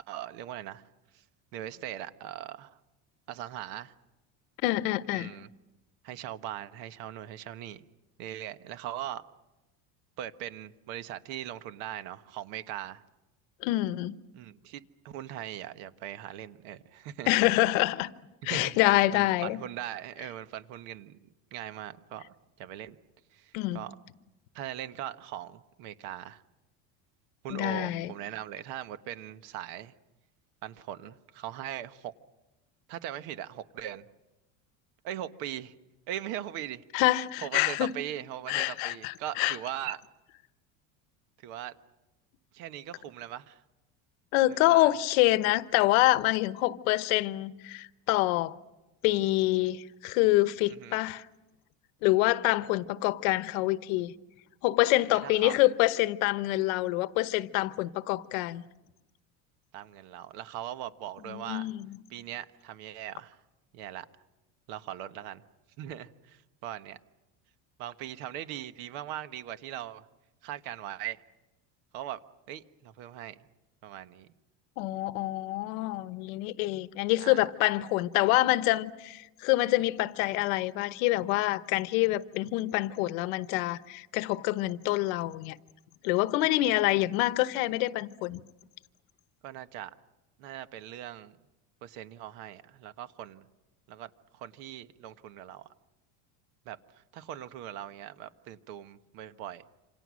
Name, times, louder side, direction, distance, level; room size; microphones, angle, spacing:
voice 1, 0.1-0.8 1.1-1.2 1.5-2.7 3.3-3.9 5.1-5.5 6.0-7.8 8.2-9.2 10.2-13.0 14.3-17.6 18.4-23.0 23.3-23.9 24.5-26.4 27.4-29.9 30.6-32.1 32.9-34.0 35.0-35.7 36.1-36.8 37.4-40.0 41.4-41.7 42.5-43.6 44.5-45.0 50.7-51.0 55.2-55.6 59.7-61.7 62.1-63.4 63.7-64.0 64.7-65.4 65.8-67.0 67.8-70.1 70.4-71.2 71.9-72.2 72.5-73.4 73.8-74.3 77.2-77.5 89.4-89.9 90.4-91.4 91.8-93.5 93.9-95.6 96.6-99.6, right 12 dB, 70° right, 1.3 m, -40 dB
voice 2, 4.6-5.3 13.6-14.2 17.3-18.1 18.5-19.6 23.5-23.8 27.5-28.1 36.9-37.9 38.5-39.6 44.3-48.6 49.0-51.2 52.0-54.1 54.6-58.6 61.3-61.9 74.8-85.5 86.0-88.4, left 17 dB, 85° left, 1.1 m, -26 dB
28.0 x 26.5 x 6.3 m
cardioid pair, 170°, 40 cm